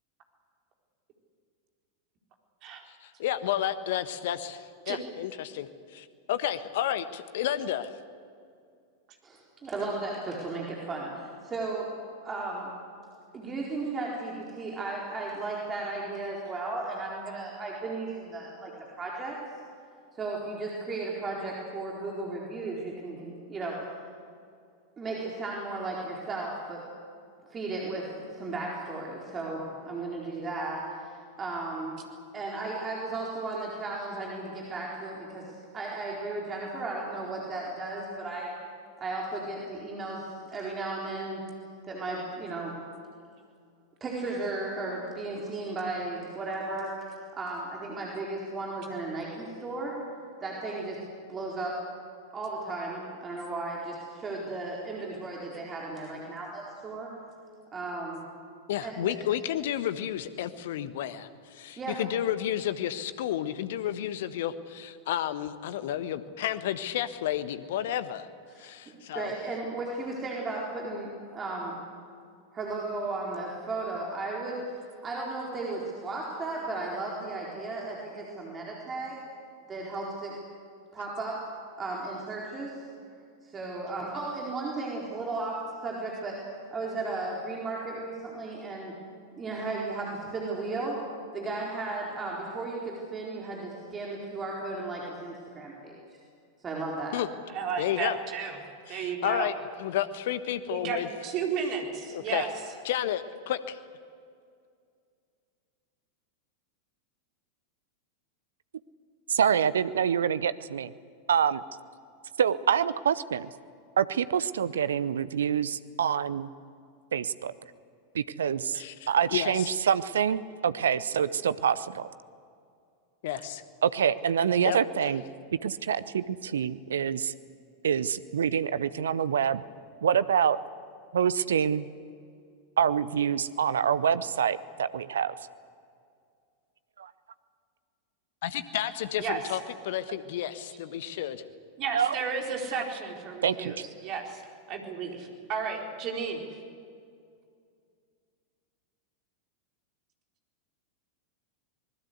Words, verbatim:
Yeah, well, that, that's, that's yeah, interesting. Okay, all right, Linda. I love that, because we'll make it fun. So, um, using ChatGPT, I, I like that idea as well, and I'm gonna, I've been using the, like the projects. So if you just create a project for Google reviews, you can, you know, make it sound more like yourself, but feed it with some backstory. So I'm gonna do that. Um, and I, I was also on the challenge. I need to get back to it because I, I agree with Jennifer. I don't know what that does, but I I also get the emails every now and then that my, you know, pictures are, are being seen by whatever. Um, I think my biggest one was in a Nike store. That thing just blows up all the time. I don't know why. It just showed the inventory that they had in there, like an outlet store. Um, Yeah, we, we can do reviews everywhere. Yeah. You can do reviews of your school. You can do reviews of your, um, I don't know, your pampered chef lady, whatever. So. Right, and what she was saying about putting um, her logo on the photo, I would, I don't know if they would squash that, but I love the idea. I think it's a meta tag that helps it pop up um, in searches. So, um, oh, and one thing, it's a little off subject, but I was at a green market recently, and you know how you have to spin the wheel? The guy had, uh, before you could spin, you had to scan the Q R code and like his Instagram page. So I love that. I like there that go. too. There you go. All right, we've got three people. We got with... two minutes, okay. Yes. Janet, quick. Sorry, I didn't know you were going to get to me. Um, So I have a question. Are people still getting reviews on Facebook? Because I yes. changed something. Okay, so it's still possible. Yes. Okay, and then the yep. other thing, because ChatGPT is is reading everything on the web, what about posting our reviews on our website that we have? I think that's a different yes. topic, but I think yes, that we should. Yes, no? There is a section for reviews. Thank you. Yes, I believe. All right, Janine.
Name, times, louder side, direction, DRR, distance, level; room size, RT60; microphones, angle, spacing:
voice 1, 3.2-4.5 4.9-5.7 5.9-7.9 58.7-68.3 68.6-69.3 97.1-97.3 97.8-98.2 98.9-99.5 99.8-101.1 102.1-102.5 102.8-103.8 118.7-119.7 123.2-123.6 124.6-124.8 138.4-141.4, left 11 dB, 55° left, 13 dB, 1.3 m, -31 dB
voice 2, 9.2-11.9 12.2-12.7 13.3-19.4 20.2-23.9 25.0-26.8 27.5-31.1 31.4-32.0 32.3-38.5 39.0-41.4 41.9-42.8 44.0-47.1 47.3-50.0 50.4-51.0 51.3-51.8 52.3-57.1 57.7-58.2 58.8-59.2 61.8-62.0 68.5-68.7 69.1-71.8 72.5-79.2 79.7-80.4 80.9-81.4 81.8-82.8 83.4-86.4 86.7-88.9 89.3-91.0 91.3-96.0 96.6-97.2, right 2 dB, 20° right, -3 dB, 4.3 m, -35 dB
voice 3, 97.5-98.6 98.9-99.5 100.7-102.5 139.2-139.4 141.8-144.4 144.7-146.4, right 6 dB, 40° right, 2 dB, 4.3 m, -33 dB
voice 4, 109.3-110.9 111.3-111.6 112.4-113.5 114.0-116.5 117.1-117.5 118.1-122.1 123.8-125.2 125.6-127.3 127.8-129.6 130.0-130.6 131.1-131.9 132.8-135.3 137.0-137.1 141.9-142.2 143.4-143.7, right 8 dB, 65° right, 17 dB, 0.7 m, -26 dB
25.5 x 20.5 x 8.1 m, 2.3 s
figure-of-eight pair, 90°, 0 cm